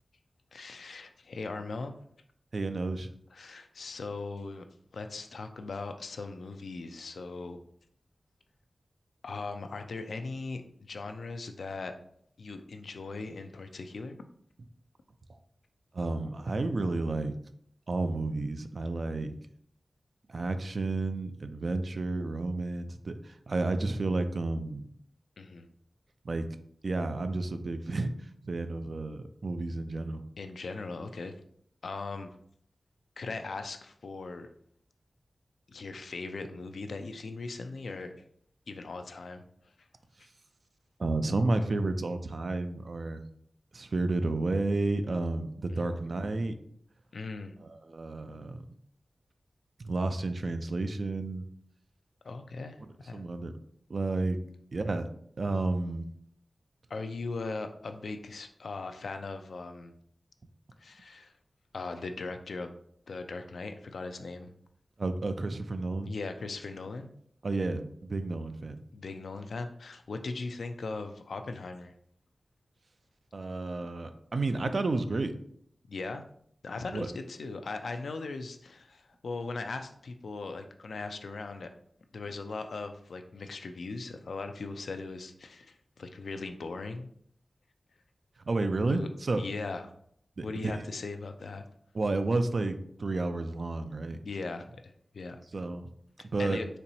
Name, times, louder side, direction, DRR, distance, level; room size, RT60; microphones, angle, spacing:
voice 1, 0.5-1.9 3.3-4.7 4.9-7.6 9.2-11.9 12.4-14.2 25.4-25.7 30.4-31.4 31.8-32.3 33.2-34.5 35.7-38.2 38.7-39.4 45.7-46.0 47.1-47.6 52.2-53.2 56.9-59.9 60.8-61.3 61.7-62.7 63.1-64.5 66.0-67.1 68.9-71.9 75.9-76.2 76.6-81.7 82.1-87.1 88.9-89.1 89.4-89.9 90.4-91.7 94.2-95.4 96.2-96.7, left 3 dB, 85° left, 7 dB, 0.4 m, -39 dB
voice 2, 2.5-3.1 15.3-15.4 15.9-17.3 17.9-19.4 20.3-24.9 26.2-26.5 26.8-30.2 41.0-43.2 43.7-46.6 47.6-48.7 49.8-51.5 52.8-53.5 53.9-54.4 54.7-55.1 55.4-56.1 65.0-66.1 67.4-68.8 73.3-75.3 76.9-77.1 88.4-89.4 90.4-90.8 91.9-94.2 95.5-95.9 96.3-96.6, right 2 dB, 65° right, 9 dB, 0.4 m, -31 dB
4.2 x 3.0 x 2.7 m, 0.67 s
cardioid pair, 45°, 0 cm